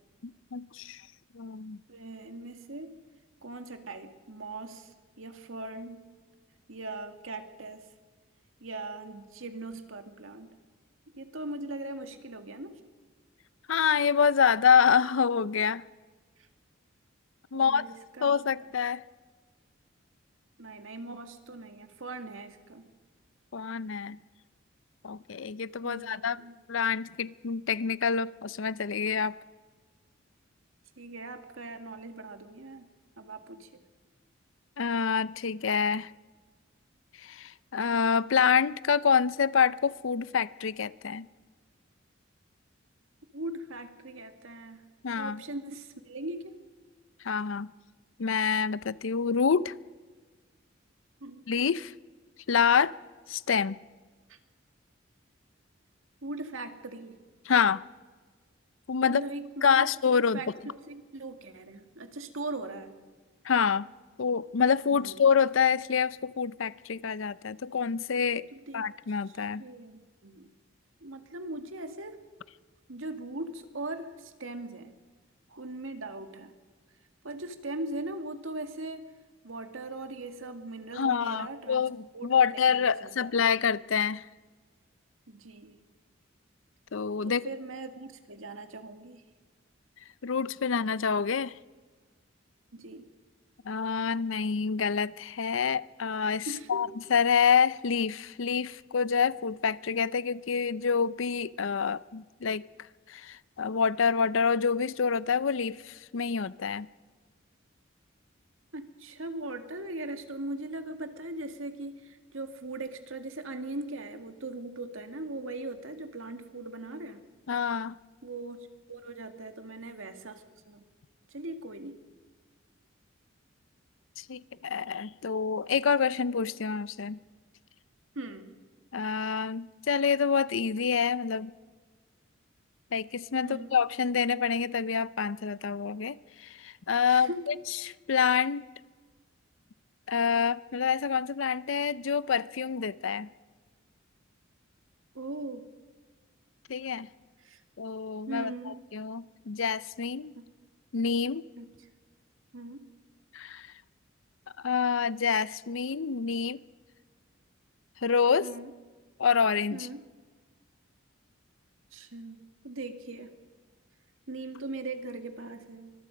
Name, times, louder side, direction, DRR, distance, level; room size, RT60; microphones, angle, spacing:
voice 1, 0.2-1.0 1.3-1.8 13.7-15.8 17.5-17.8 18.2-19.0 23.5-24.2 25.0-26.4 26.7-29.4 34.8-36.1 37.2-41.3 45.0-45.4 47.2-47.7 48.2-49.7 51.5-51.9 52.5-53.0 53.3-53.8 57.5-57.8 58.9-59.2 59.6-60.4 63.4-63.9 64.2-68.5 68.7-69.6 80.9-84.2 86.9-87.4 90.2-91.6 93.6-102.6 103.1-106.9 117.5-118.0 124.2-127.2 128.9-131.5 132.9-137.5 137.8-138.7 140.1-143.3 146.7-147.1 147.8-150.3 150.9-151.4 153.3-153.7 154.6-156.6 158.0-158.5 159.2-159.9, left 6 dB, 80° left, 19 dB, 0.6 m, -27 dB
voice 2, 1.9-3.0 3.4-6.1 6.7-7.9 8.6-10.5 11.1-12.8 16.4-16.5 17.5-18.3 20.6-22.9 25.8-26.5 31.0-32.9 33.2-33.8 43.3-44.8 45.1-46.5 51.2-51.4 54.3-54.4 56.2-57.2 59.0-59.9 60.3-63.0 64.9-65.2 68.5-68.9 69.3-70.5 71.0-72.2 72.9-74.9 75.5-76.5 77.2-79.1 79.4-81.8 82.1-83.3 85.3-85.8 87.2-89.2 92.7-93.1 96.5-96.9 108.7-117.2 118.2-118.6 118.9-120.9 121.3-122.0 128.2-128.5 133.4-133.7 137.1-137.4 145.1-145.7 147.4-147.6 148.3-148.8 150.3-150.4 151.6-151.7 152.5-152.9 158.4-158.7 159.7-160.1 161.9-162.4 162.6-163.4 164.3-165.9, right 2 dB, 90° right, 7 dB, 2.0 m, -40 dB
25.0 x 21.5 x 5.3 m, 1.4 s
head